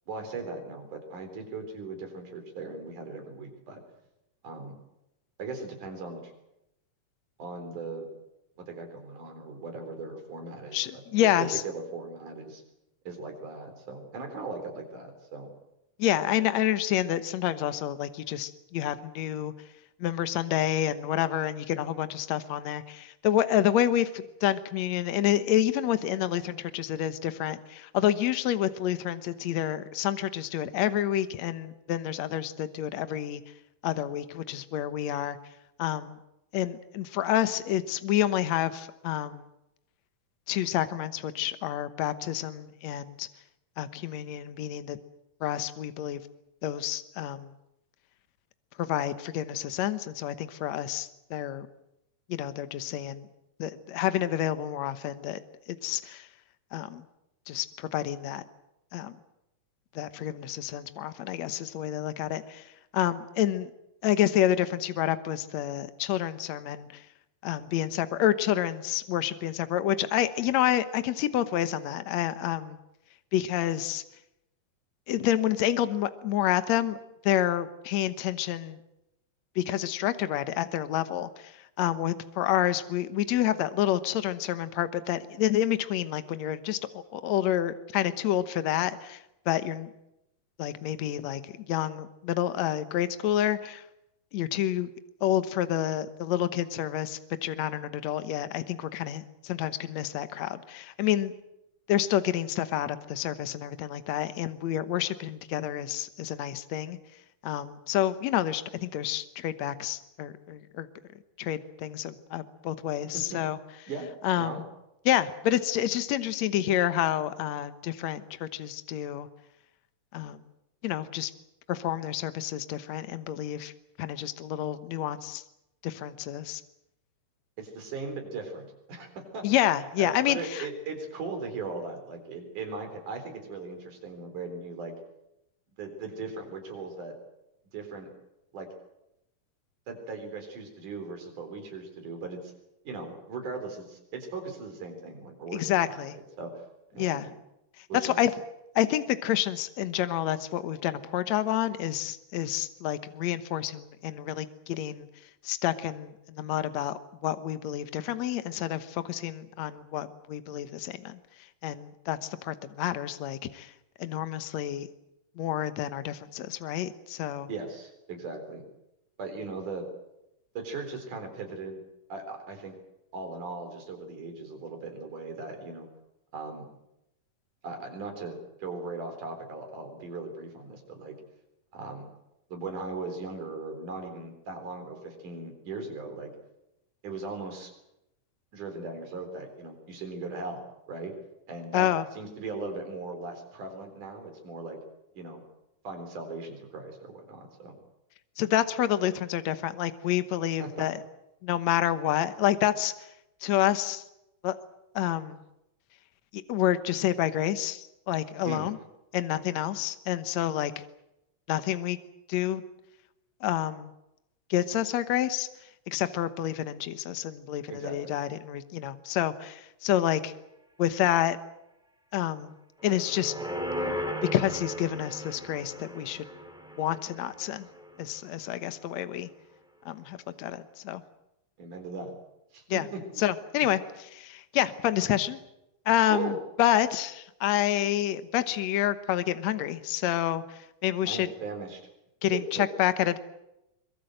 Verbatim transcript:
well, I say that now, but I did go to a different church there, and we had it every week. But um, I guess it depends on the on the what they got going on or whatever their format is. But yes. This particular format is is like that. So, and I kind of like it like that. So. Yeah, I, I understand that sometimes also like you just you have new member Sunday and whatever, and you get a whole bunch of stuff on there. The way, uh, the way we've done communion, and it, it, even within the Lutheran churches, it is different. Although usually with Lutherans, it's either some churches do it every week, and then there's others that do it every other week, which is where we are. Um, and, and for us, it's we only have um, two sacraments, which are baptism and uh, communion, meaning that for us, we believe those um, provide forgiveness of sins, and so I think for us, they're, you know, they're just saying that having it available more often, that it's um, just providing that um, that forgiveness of sins more often, I guess, is the way they look at it. Um, and I guess the other difference you brought up was the children's sermon um, being separate, or children's worship being separate, which I, you know, I I can see both ways on that, I, um, because then when it's angled more at them, they're paying attention because it's directed right at their level. Um, with for ours, we, we do have that little children's sermon part, but that in, in between, like when you're just older, kind of too old for that, but you're like maybe like young middle uh, grade schooler, you're too old for the, the little kid service, but you're not an adult yet. I think we're kind of sometimes could miss that crowd. I mean, they're still getting stuff out of the service and everything like that, and we are worshiping together is is a nice thing. Um, so you know, there's I think there's trade backs or, or, or trade things of, uh, both ways. So yeah, um, yeah, but it's it's just interesting to hear how uh, different churches do, um, you know, just perform their services different and believe kind of just a little nuanced differences. It's the same but different. yeah, yeah. I mean, it, it, it's cool to hear all that. Like, it, in my opinion, I think it's really interesting when you like the the different rituals that different like that that you guys choose to do versus what we choose to do. But it's you know, regardless, it's it's focused on the same thing. Like exactly. So yeah, that's what I I think the Christians in general. That's what we've done a poor job on is is like reinforcing and really getting stuck in, in the mud about what we believe differently instead of focusing on what we believe the same in. And that's the part that matters like enormously more than our differences, right? So yes, exactly. But you know, the the church has kind of pivoted, I, I think all in all, just over the ages a little bit in the way that, you know, um, uh, not to go right off topic, I'll, I'll be really brief on this, but like, um, when I was younger, or not even that long ago, fifteen years ago, like it was almost driven down your throat that, you know, you sin, you go to hell, right? And oh. It seems to be a little bit more or less prevalent now. It's more like, you know, finding salvation through Christ or whatnot. So, so that's where the Lutherans are different. Like we believe okay. that no matter what, like that's to us, um, we're just saved by grace, like alone mm. and nothing else. And so like nothing we do um, gets us our grace, except for believing in Jesus and believing exactly. that he died and re, you know. So, so like with that, um, and it's just because he's given us this grace that we should want to not sin. Is, is I guess the way we um, have looked at it. So, amen to that. Yeah. So anyway, yeah, fun discussion. Um, but I bet you you're probably getting hungry. So maybe we should. Famished. Getting checked back at a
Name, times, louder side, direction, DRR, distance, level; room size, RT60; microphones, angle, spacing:
voice 1, 0.1-3.8 4.4-4.8 5.4-6.2 7.4-8.1 8.6-11.3 11.6-12.6 13.1-15.5 16.1-16.3 113.1-113.4 113.9-114.1 114.4-114.6 127.6-129.5 130.0-134.9 135.8-137.1 137.7-138.1 138.5-138.7 139.9-142.5 142.9-146.6 146.9-147.3 147.9-148.3 167.5-168.7 169.2-169.9 170.6-171.8 172.1-172.7 173.1-175.9 176.3-176.7 177.6-181.2 181.7-182.1 182.5-186.3 187.0-187.7 188.5-190.6 190.9-191.1 191.5-194.8 195.2-195.4 195.8-197.8 200.6-200.9 208.4-208.7 217.7-218.1 231.6-232.2 232.5-233.2 236.1-236.3 241.1-241.8 242.3-242.7, right 3 dB, 70° right, 5 dB, 5.4 m, -38 dB
voice 2, 10.7-11.6 16.0-19.5 20.0-33.4 33.8-35.4 35.8-36.2 36.5-39.5 40.5-43.3 43.8-45.0 45.4-46.2 46.6-47.5 48.8-51.7 52.3-53.3 53.6-55.4 55.7-56.3 56.7-57.0 57.5-58.4 58.9-59.2 60.0-62.6 62.9-63.7 64.0-66.9 67.4-72.8 73.3-74.0 75.1-77.0 77.2-78.8 79.6-81.5 81.8-89.9 90.6-93.8 94.3-94.9 95.2-101.3 101.9-107.0 107.4-110.9 111.4-113.6 114.2-114.6 115.1-119.3 120.1-120.4 120.8-121.3 121.7-123.7 124.0-125.4 125.8-126.6 129.4-130.7 145.5-146.1 147.0-147.3 148.0-148.3 148.8-155.1 155.4-161.2 161.6-163.7 164.0-164.9 165.4-167.5 191.7-192.0 198.4-201.0 201.4-202.9 203.4-204.0 204.4-204.6 205.0-205.4 206.3-208.8 209.1-210.7 211.5-212.0 212.3-212.6 213.4-213.9 214.5-215.5 215.9-220.3 220.8-221.4 222.1-222.5 222.8-223.3 224.3-226.2 226.8-227.7 228.0-229.3 229.9-231.0 232.7-232.8 233.2-233.8 234.1-235.4 235.9-241.3 242.2-243.2, left 12 dB, 65° left, 12 dB, 2.1 m, -28 dB
sound 1, 222.8-228.2 228.5-228.6, equal, ahead, 1.7 m, -36 dB
24.0 x 22.0 x 7.9 m, 0.87 s
omnidirectional pair, 3.8 m